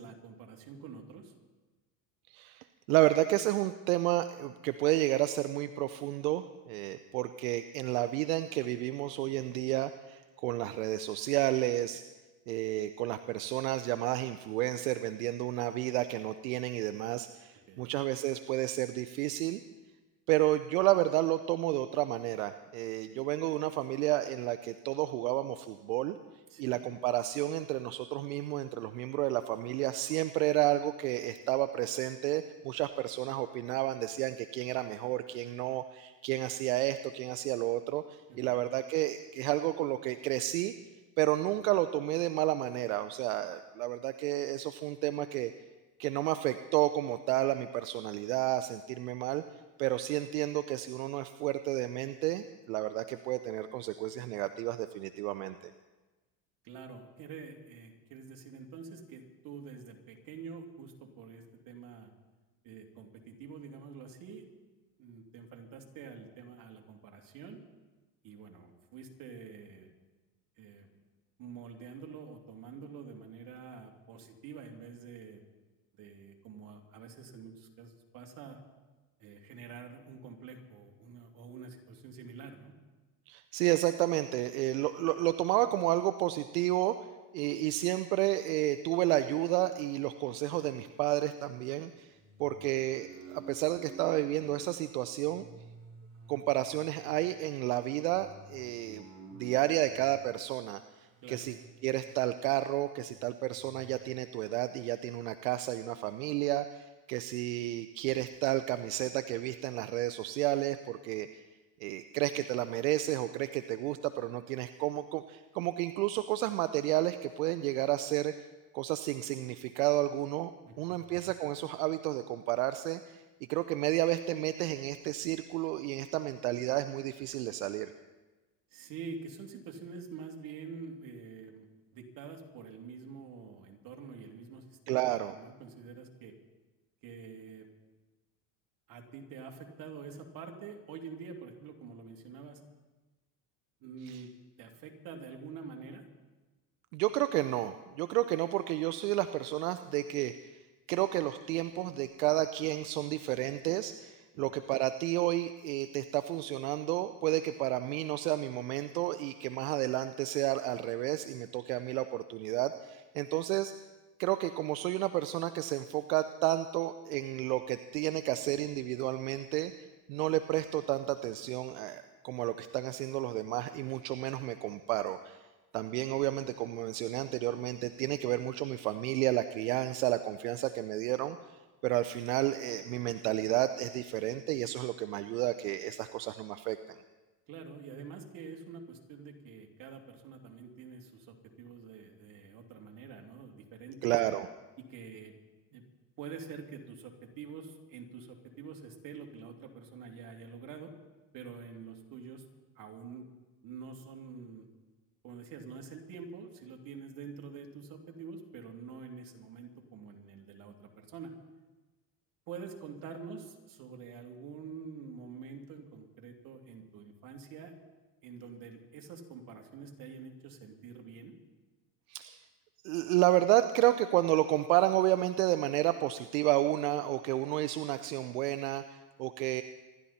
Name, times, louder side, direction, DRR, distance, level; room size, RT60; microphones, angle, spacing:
voice 1, 0.0-1.3 17.7-17.9 26.5-26.8 38.3-38.6 56.6-62.1 62.6-64.5 65.0-67.6 68.2-69.9 70.6-70.9 71.4-75.4 76.0-78.6 79.2-82.7 101.2-101.5 120.7-121.0 128.7-131.7 131.9-136.3 137.0-137.7 138.9-142.6 143.8-144.3 144.6-146.1 154.3-154.5 187.5-194.2 194.8-195.4 195.7-195.8 196.2-200.9 201.3-202.5 202.7-203.3 203.6-204.7 205.2-211.3 212.5-217.7 218.2-221.3, right 6 dB, 55° right, 2 dB, 2.7 m, -47 dB
voice 2, 2.3-12.0 12.5-19.6 20.3-26.2 26.6-40.7 41.2-45.5 46.0-49.4 49.8-55.7 83.3-86.9 87.3-92.1 92.4-95.5 96.3-99.0 99.3-100.8 101.3-101.5 101.8-111.4 111.8-118.3 118.7-120.5 120.8-123.2 123.5-127.9 134.9-135.3 144.0-144.2 146.9-150.5 150.9-163.7 164.2-169.7 170.1-175.4 175.7-187.0 194.0-194.5 222.1-222.4 222.8-229.6, right 16 dB, 85° right, 11 dB, 0.7 m, -31 dB
sound 1, 90.4-91.6 92.1-94.6 95.1-100.2 101.0-102.2 102.6-102.7 103.0-104.0, right 4 dB, 40° right, 6.0 m, -52 dB
26.0 x 12.0 x 4.3 m, 1.2 s
supercardioid pair, 105°, 39 cm